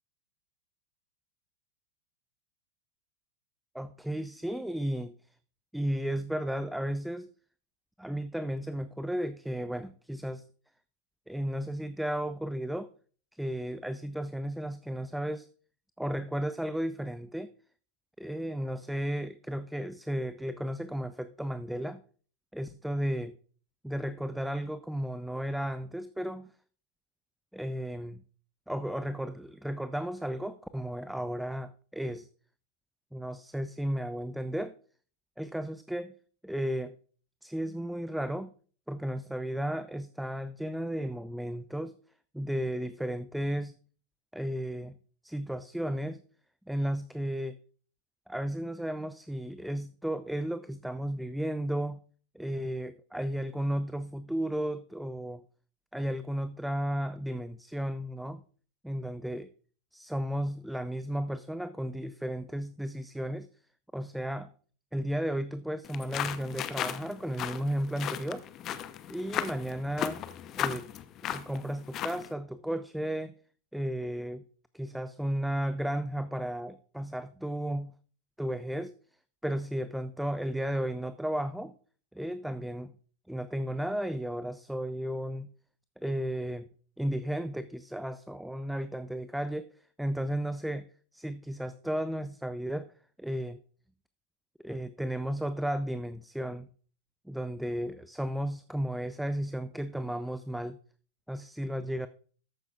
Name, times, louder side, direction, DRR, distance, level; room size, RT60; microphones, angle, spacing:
voice 1, 3.7-5.1 5.7-7.3 8.0-10.4 11.3-12.9 13.4-15.5 16.0-17.5 18.2-22.0 22.5-23.3 23.8-26.5 27.5-28.2 28.7-32.3 33.1-34.7 35.4-36.1 36.4-36.9 37.4-38.5 38.9-41.9 42.3-43.7 44.3-44.9 45.2-46.2 46.7-47.6 48.3-52.0 52.3-55.4 55.9-58.4 58.8-59.5 59.9-63.5 63.9-64.5 64.9-68.4 69.1-70.2 70.5-70.9 71.2-73.3 73.7-74.4 74.7-77.9 78.4-78.9 79.4-81.7 82.1-82.9 83.3-85.5 86.0-86.7 87.0-89.7 90.0-92.9 93.2-93.6 94.6-96.7 97.3-100.8 101.3-102.1, equal, ahead, 13 dB, 0.4 m, -34 dB
sound 1, 65.8-72.3, left 11 dB, 35° left, 0.8 m, -36 dB
13.5 x 9.9 x 2.4 m, 0.43 s
figure-of-eight pair, 90°, 0 cm